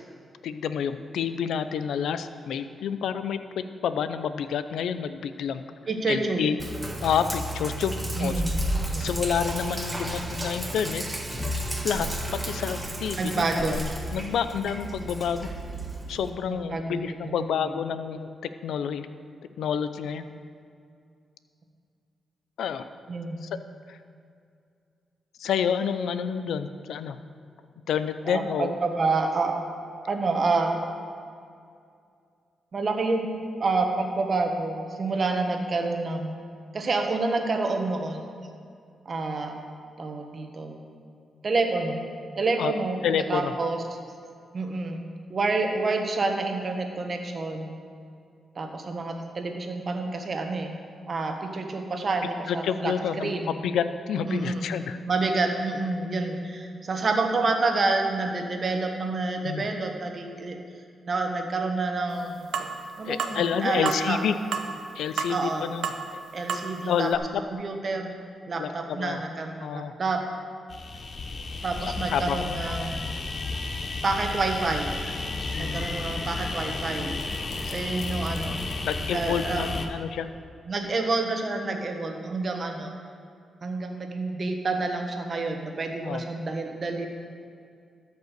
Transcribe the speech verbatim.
tignan mo yung T V natin na last may yung parang may puwet pa ba na mabigat ngayon nagbiglang Picture L E tube. oo, picture tube, oh, so wala rin naman dumating na internet, lahat pati sa T V Nagbago. nagba ang daming pagbabago. Sobrang bilis ng pagbago ng technology technology ngayon. Ano, Yes. sa sa'yo anong ano mo dun sa ano, internet din Ah, o pagpapa ah, ano, ah malaki yung, ah, pagbabago simula na nagkaroon ng kasi ang unang nagkaroon noon, ah, tawag dito, telepono. oh, Telepono telepono? tapos mm, wire wired siya na internet connection. Tapos sa mga telebisyon pa nun kasi ano, eh, ah, picture tube pa siya hindi pa Picture siya tube flat yun, oo, screen. mabigat mabigat Mm, siya. mabigat, mm, yun. Tas habang tumatagal nade-develop ng nade-develop naging i na nagkaroon na ng ano, Eh, al ano ah, laptop. L C D, L C D Oo, pa nun. L C D Oh, tapos laptop. computer, laptop Laptop, na, oo, nagkaroon ng oo. laptop. Tapos Ta tapos nagkaroon ng pocket wifi, nagkaroon na ng pocket wifi. So yun yung ano, eh, Nag-evolve um, ng ano siya. nag-evolve na siya ng nag-evolve hanggang ano, hanggang naging data na lang siya ngayon na puwede mo na Oh. siyang dahil dalhin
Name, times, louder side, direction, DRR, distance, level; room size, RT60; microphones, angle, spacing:
voice 1, 0.4-5.6 6.1-6.6 7.0-8.4 9.0-11.0 11.8-15.5 16.1-18.3 18.6-19.1 19.6-20.2 22.6-22.9 23.4-23.5 23.9-24.0 25.4-27.2 27.9-28.7 42.6-42.7 43.0-43.5 52.5-55.0 59.4-59.7 63.0-64.3 64.9-66.2 66.8-67.4 68.6-69.2 69.6-69.9 72.1-72.4 75.5-75.9 78.8-80.3 86.0-86.2, left 7 dB, 85° left, 11 dB, 0.5 m, -29 dB
voice 2, 5.9-6.6 8.2-8.5 8.9-9.1 13.2-13.8 16.5-17.7 23.1-23.4 28.2-29.6 30.1-30.8 32.7-33.3 33.6-36.3 36.7-38.2 39.0-39.6 40.0-40.8 41.4-42.0 42.4-43.0 43.3-43.8 44.5-45.0 45.3-47.8 48.5-50.8 51.1-53.5 54.3-54.7 55.1-60.6 61.1-62.5 63.0-64.2 65.3-65.7 66.3-67.1 67.5-68.2 68.5-70.2 71.6-73.0 74.0-74.9 75.6-77.1 77.6-78.7 79.1-80.0 80.7-82.9 83.6-87.1, right 3 dB, 45° right, 4 dB, 1.4 m, -28 dB
Sink (filling or washing), 6.6-16.3, right 1 dB, 10° right, 1.6 m, -32 dB
sound 1, 62.5-62.7 63.2-63.4 63.9-64.0 64.5-64.7 65.2-65.5 65.8-66.0 66.5-66.7 67.1-67.2, right 6 dB, 80° right, 0.7 m, -29 dB
sound 2, 70.7-79.9, left 3 dB, 50° left, 1.0 m, -32 dB
13.0 x 5.5 x 6.6 m, 2.4 s
cardioid pair, 80°, 0 cm